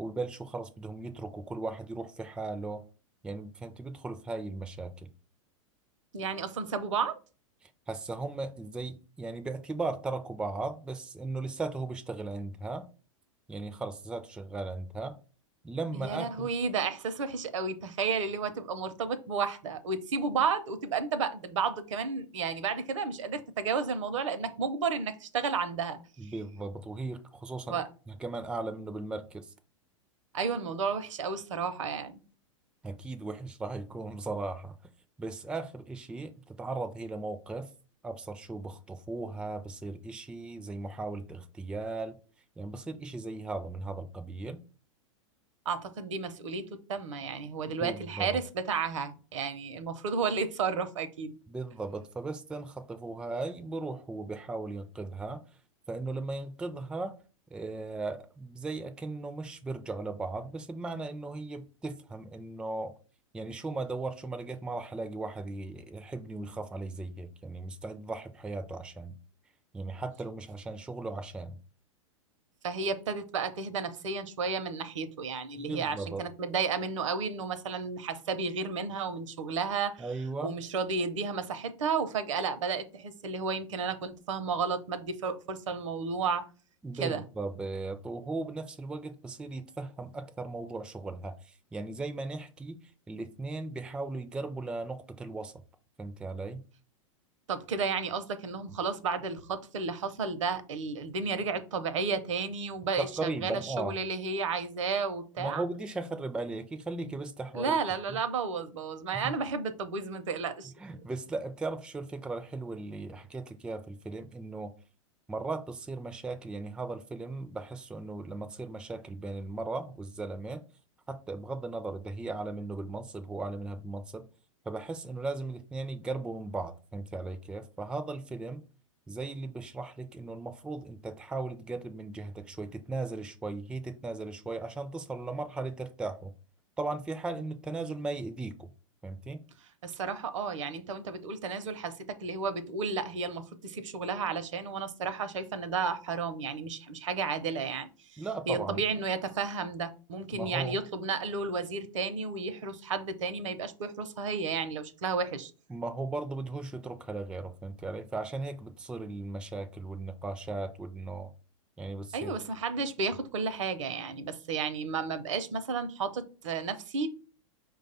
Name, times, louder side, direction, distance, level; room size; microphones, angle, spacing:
voice 1, 0.0-2.8 3.2-5.1 7.9-12.9 13.5-15.2 15.6-16.5 26.2-27.8 28.2-29.5 32.8-34.8 35.2-37.7 38.0-42.2 42.6-44.6 47.7-48.4 51.5-55.4 55.9-57.2 57.5-62.9 63.3-69.1 69.7-71.6 75.6-76.2 80.0-80.5 86.8-91.4 91.7-95.5 96.0-96.6 103.0-103.9 105.4-107.8 108.1-108.2 109.1-109.3 110.8-114.7 115.3-120.6 121.1-124.3 124.7-128.6 129.1-136.3 136.8-138.7 139.0-139.4 148.2-148.8 150.3-150.8 155.7-161.3 161.8-162.3, right 3 dB, 5° right, 0.3 m, -37 dB
voice 2, 6.1-7.2 15.9-26.0 27.7-27.9 30.3-32.2 45.7-51.4 72.6-80.0 80.4-86.5 86.9-87.2 97.5-105.6 107.5-110.7 139.8-155.5 162.1-167.1, right 5 dB, 65° right, 0.7 m, -32 dB
4.8 x 2.3 x 4.1 m
figure-of-eight pair, 95°, 17 cm